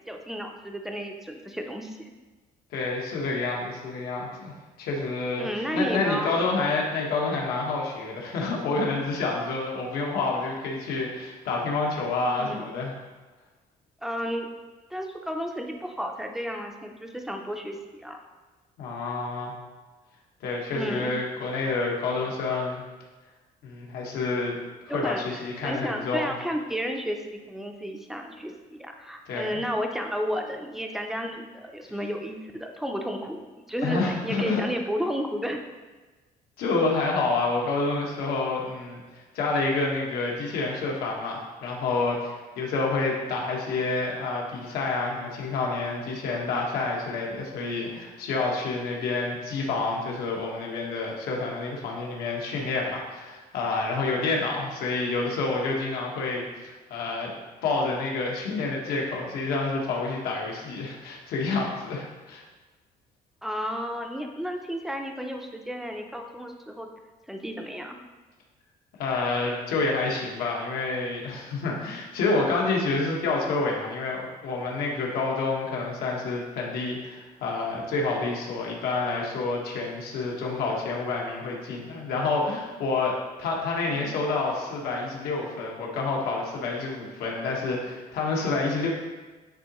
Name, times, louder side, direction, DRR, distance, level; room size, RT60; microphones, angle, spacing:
voice 1, 0.1-2.0 5.4-6.4 12.4-12.7 14.0-14.5 14.9-18.2 20.7-21.1 24.9-35.6 63.4-66.9 67.3-68.0 83.9-84.1, equal, ahead, 3 dB, 0.5 m, -32 dB
voice 2, 2.7-12.9 18.8-19.5 20.4-22.8 23.6-24.5 24.8-26.3 29.3-29.5 33.8-34.6 36.6-57.3 57.6-62.4 69.0-88.9, left 3 dB, 75° left, -2 dB, 1.4 m, -28 dB
9.8 x 3.8 x 3.0 m, 1.3 s
cardioid pair, 160°, 16 cm